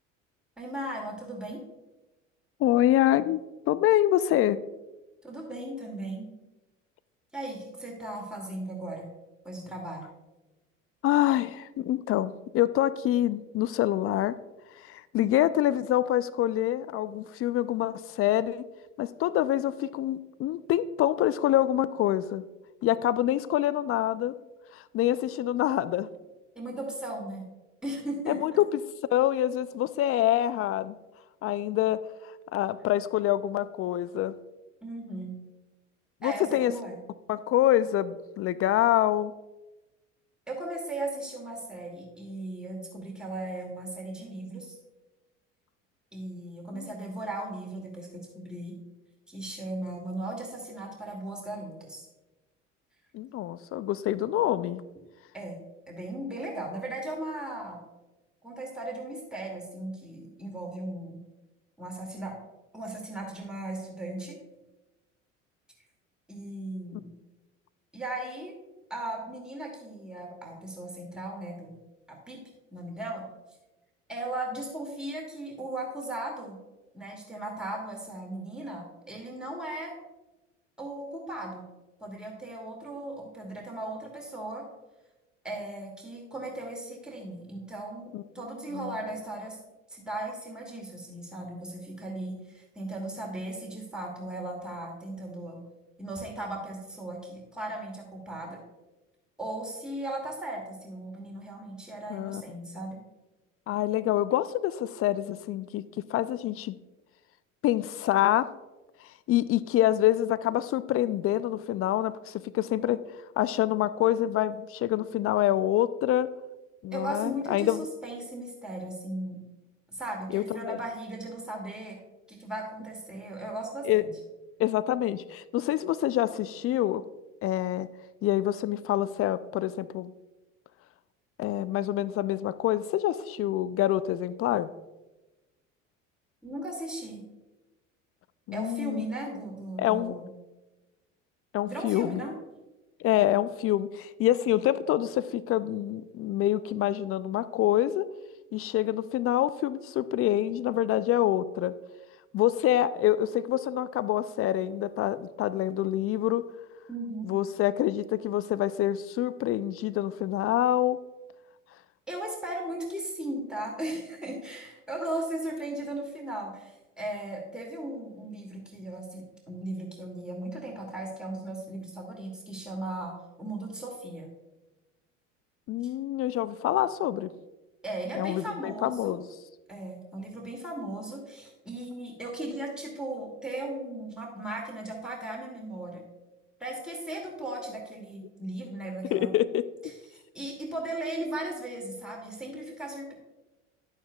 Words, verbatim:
Oi, Maila, tudo bem? Oi, Agnes. Tô bem, e você? Tudo bem também. E aí, o que que você está fazendo agora, depois do trabalho? Ai, então, eu tô aqui no celular, liguei a televisão para escolher algum filme, alguma série, mas toda vez eu fico um, um tempão para escolher alguma coisa e acabo nem escolhendo nada, nem assistindo nada. Tem muita opção, né? É muita opção e às vezes você erra ainda para escolher alguma coisa. Uhum. É, eu Você sei tem como assistido é. alguma coisa legal? Eu comecei a assistir uma série e eu descobri que ela é uma série de livros. E eu comecei a devorar o livro depois que eu descobri, que chama O Manual de Assassinato para Boas Garotas. Nossa, eu gostei do nome. É, é bem, bem legal. Na verdade, é uma... Conta a história de um mistério, assim, que envolve um, um assassinato, um assassinato de uma estudante. E, e aí, a menina que é a pessoa central, né, do, a Pip, o nome dela, ela desconfia que o acusado, né, de ter matado essa menina, ele não é o culpado. Poderia ter outro, poderia ter uma outra pessoa é, que cometeu esse crime. Então, todo o desenrolar da Hum. história se dá em cima disso, assim, sabe? Você fica ali tentando saber se de fato ela tá tentando inocentar uma pessoa que claramente é culpada, ou se ela tá certa, se o menino realmente era Ah, inocente, sabe? ah, legal. Eu gosto dessas séries assim que, que faz a gente pensar e, e que às vezes acaba surpreendendo no final, né? Porque você fica sempre achando uma coisa e vai, chega no final é outra, Eu não gosto é? muito de Ainda suspense e mistério, assim, sabe? eu Aquele frio na também. barriga de não saber o que que vai acontecer. Eu, eu gosto bastante. E- exatamente. Não sei se você já assistiu, é, e aí você me fala se é, por exemplo, é mais ou menos a mesma coisa. Você já assistiu Garota Exemplar? Nunca assisti. É o filme, Hum, né? Do, do, é um, do... é um Virou um filme, né? filme. É, é um filme. E assim, o tempo todo você fica meio que imaginando uma coisa e chega no final, o filme te surpreende, na verdade é outra. Você, eu, eu sei que você não acabou a série ainda, tá, tá lendo o livro. Uhum. Você acredita que você vai ser surpreendida no final? Eu espero muito que sim, tá? Eu não vou ser surpreendida no final. É, teve um, um livro que eu assi- um livro que eu li há muito tempo atrás, que é um dos meus livros favoritos, que chama O Mundo de Sofia. Hum, eu já ouvi falar sobre. É, ele é É um bem livro bem famoso. famoso. É, é um livro bem famoso. E eu queria, tipo, ter um- uma máquina de apagar minha memória. Pra esquecer do plot daquele livro, né? Daquela... E, e poder ler ele várias vezes, sabe? Sempre ficar surpresa.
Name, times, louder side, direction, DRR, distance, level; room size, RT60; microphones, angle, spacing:
voice 1, 0.6-1.6 5.2-6.3 7.3-9.1 9.4-10.1 15.2-15.5 26.5-27.5 27.8-28.6 34.8-35.3 36.2-37.0 40.5-44.8 46.1-48.8 49.3-52.1 55.3-55.6 55.9-57.8 58.4-61.3 61.8-62.4 62.7-64.4 66.3-67.1 67.9-68.5 68.9-71.8 72.1-72.4 72.7-73.2 74.1-76.6 76.9-79.9 80.8-81.7 82.0-84.7 85.4-89.6 89.9-95.6 96.0-98.6 99.4-103.0 116.9-119.4 119.9-122.0 122.3-124.1 136.4-137.2 138.5-140.3 141.6-142.4 156.9-157.3 162.1-174.3 177.8-179.2 179.7-186.0 186.6-189.3 189.8-193.1, right 1 dB, ahead, -1 dB, 2.4 m, -37 dB
voice 2, 2.6-3.4 3.7-4.6 11.0-14.4 14.8-18.7 19.0-22.4 22.8-24.3 24.7-26.1 28.3-28.8 29.1-31.0 31.4-32.0 32.5-34.3 36.2-36.7 37.3-39.3 46.7-46.9 53.1-54.8 88.1-88.2 88.7-88.9 102.1-102.4 103.7-105.8 106.1-106.8 107.6-108.5 109.3-113.0 113.4-116.3 116.8-117.8 120.3-120.8 123.9-124.0 124.6-127.0 127.4-127.9 128.2-130.1 131.4-134.7 138.5-139.0 139.8-140.1 141.5-142.2 143.0-148.1 148.5-151.7 152.3-156.4 157.2-161.0 175.7-177.3 178.1-179.3 189.1-189.6, left 13 dB, 40° left, 15 dB, 0.4 m, -26 dB
11.0 x 8.7 x 2.4 m, 1.1 s
hypercardioid pair, 70°, 37 cm